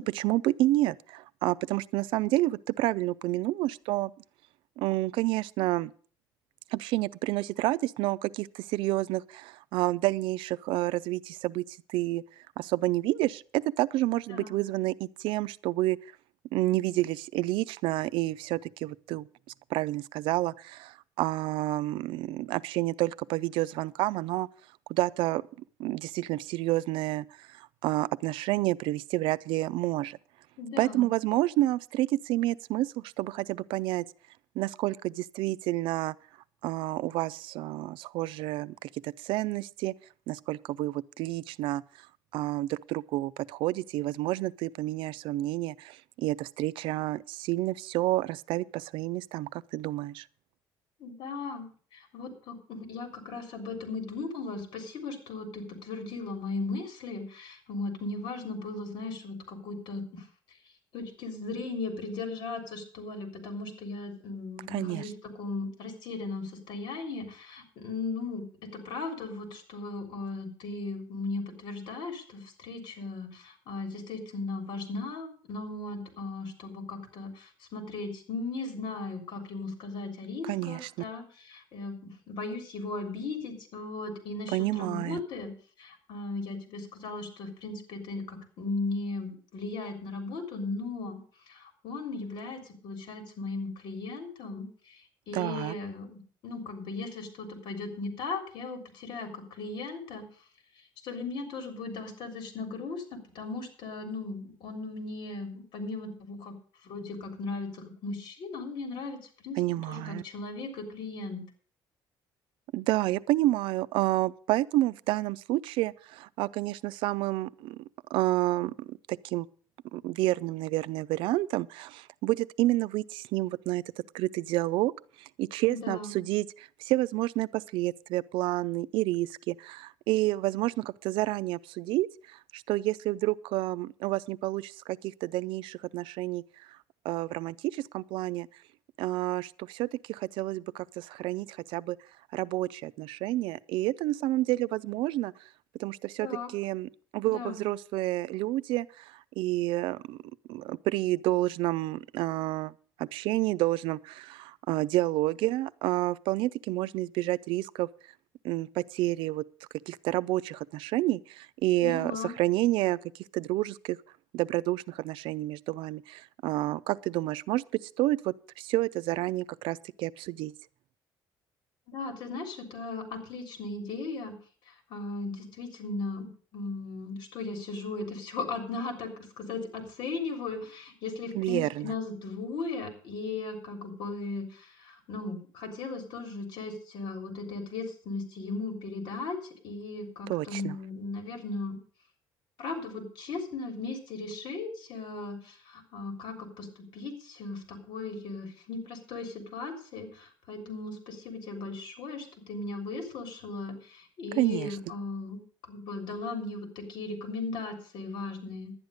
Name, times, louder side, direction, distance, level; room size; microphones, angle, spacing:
voice 1, 0.0-4.1 4.8-5.9 6.7-12.2 12.6-16.0 16.5-19.3 19.7-24.5 24.9-25.5 25.8-30.2 30.8-34.0 34.6-36.1 36.6-39.9 40.3-41.8 42.3-50.2 64.7-65.0 80.5-80.9 84.5-85.2 95.3-95.7 109.6-110.2 112.7-117.8 118.1-119.5 119.9-123.8 124.1-124.9 125.2-126.5 126.8-136.4 137.0-138.5 139.0-142.0 142.3-145.3 145.8-150.2 150.5-152.7 153.0-157.9 158.4-159.4 159.9-163.0 163.3-164.0 164.3-170.5 181.3-181.9 190.3-190.8 204.4-204.8, right 17 dB, 90° right, 0.5 m, -29 dB
voice 2, 30.6-31.1 51.0-51.7 51.9-60.3 60.9-85.5 85.8-91.2 91.5-100.3 101.0-106.5 106.8-109.2 109.4-109.6 109.9-111.4 125.7-126.2 146.2-146.5 147.3-147.6 161.8-162.3 171.9-174.4 174.7-189.4 189.6-191.8 192.6-208.7, left 3 dB, 60° left, 3.5 m, -37 dB
11.5 x 9.7 x 6.4 m
cardioid pair, 155°, 8 cm